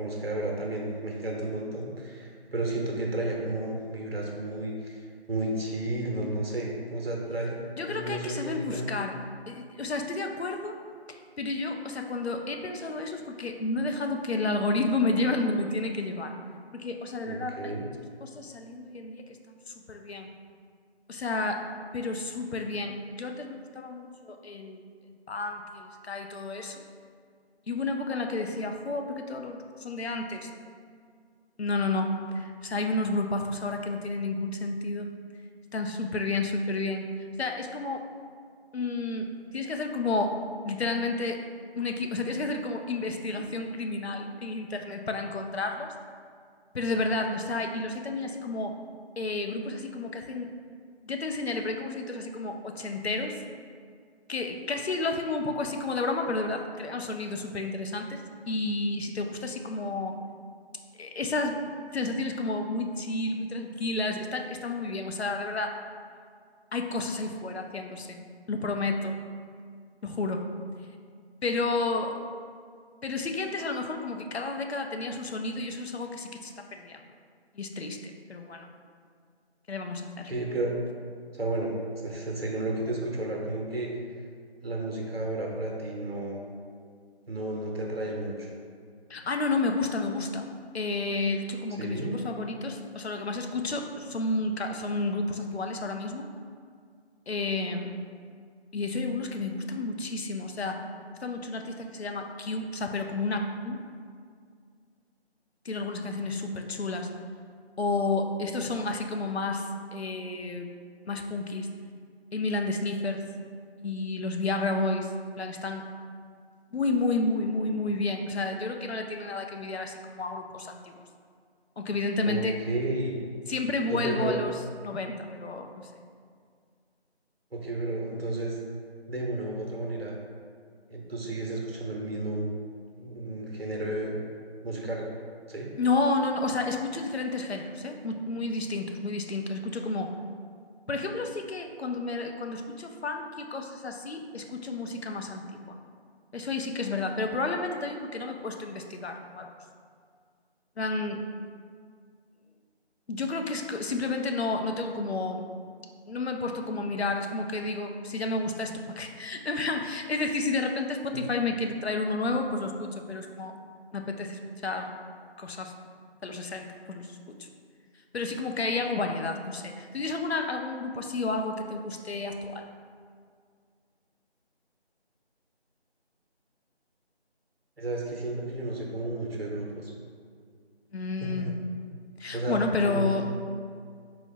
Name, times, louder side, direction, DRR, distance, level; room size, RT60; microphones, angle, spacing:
voice 1, 0.0-7.6 7.9-8.9 17.3-17.8 80.3-80.8 81.3-81.7 82.0-83.9 84.6-86.4 87.3-88.5 91.8-92.1 122.3-123.2 123.9-124.4 127.5-128.6 129.1-130.1 130.9-132.5 133.0-134.2 134.6-135.1 135.5-135.7 177.8-179.9 181.2-181.5 182.3-183.1, right 2 dB, 65° right, -1 dB, 0.9 m, -32 dB
voice 2, 7.8-9.2 9.5-10.7 11.1-16.4 16.7-17.9 18.2-20.3 21.1-21.6 21.9-24.9 25.3-26.8 27.7-30.5 31.6-35.1 35.7-37.1 37.4-38.0 38.7-40.3 40.6-41.4 41.8-45.9 46.7-48.8 49.2-50.5 51.0-53.4 54.3-60.1 61.0-65.8 66.7-68.2 68.5-69.2 70.0-70.4 71.4-72.2 73.0-77.0 77.5-78.0 78.3-78.7 79.7-80.3 89.1-90.5 90.7-96.3 97.3-98.0 98.7-100.8 101.1-103.8 105.6-107.1 107.8-110.7 111.0-111.7 112.3-113.2 113.8-115.9 116.7-121.0 121.8-122.6 123.5-125.9 135.8-140.1 140.9-145.8 146.3-149.5 150.8-151.2 153.1-155.5 156.1-163.5 163.9-164.9 165.4-165.7 166.2-167.3 168.1-172.6 180.9-181.6 182.2-183.3, left 3 dB, 70° left, 4 dB, 0.5 m, -31 dB
4.1 x 2.4 x 4.2 m, 2.1 s
figure-of-eight pair, 170°, 33 cm